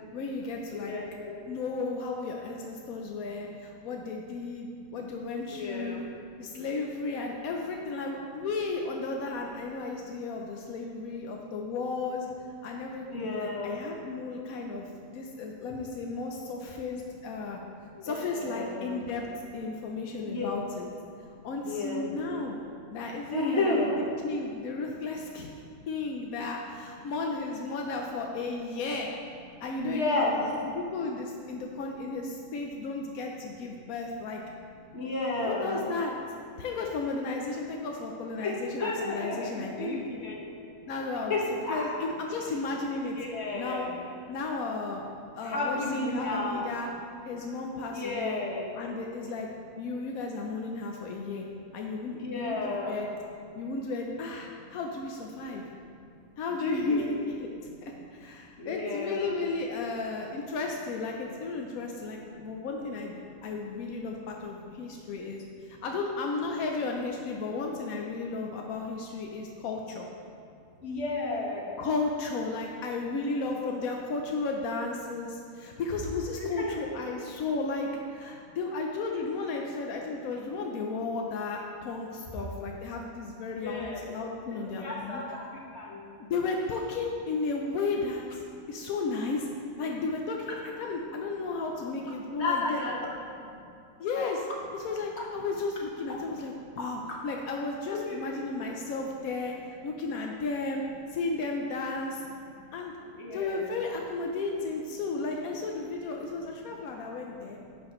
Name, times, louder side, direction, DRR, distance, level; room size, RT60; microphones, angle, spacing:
voice 1, 0.1-1.0 1.5-6.1 6.4-12.3 12.6-17.6 18.0-19.2 19.5-20.9 21.4-22.6 22.9-23.9 24.2-29.1 29.6-30.3 30.6-34.4 35.4-36.1 36.6-40.0 40.9-43.2 43.5-43.9 44.3-45.0 45.3-46.9 47.3-48.4 48.7-49.5 49.8-51.4 51.7-53.1 53.6-55.7 56.4-57.5 57.8-70.0 71.8-85.2 86.3-88.4 88.7-89.5 89.8-92.8 94.0-94.5 94.7-100.8 101.1-102.2 102.7-102.9 103.3-107.6, left 3 dB, 85° left, 1 dB, 1.2 m, -34 dB
voice 2, 0.7-1.3 5.5-6.0 13.1-13.7 18.0-18.9 20.2-20.4 21.6-22.1 23.3-24.1 29.8-30.4 34.9-35.8 38.4-38.5 38.8-40.3 41.3-42.0 43.2-43.9 45.4-46.7 47.9-48.7 52.1-52.9 56.6-57.2 58.6-59.3 70.8-71.7 76.4-76.7 83.6-84.0 84.5-85.4 85.7-86.0 92.4-93.1 96.8-97.2 97.9-98.2 103.2-103.7, left 2 dB, 50° left, -4 dB, 1.8 m, -32 dB
11.0 x 7.6 x 3.1 m, 2.4 s
omnidirectional pair, 1.4 m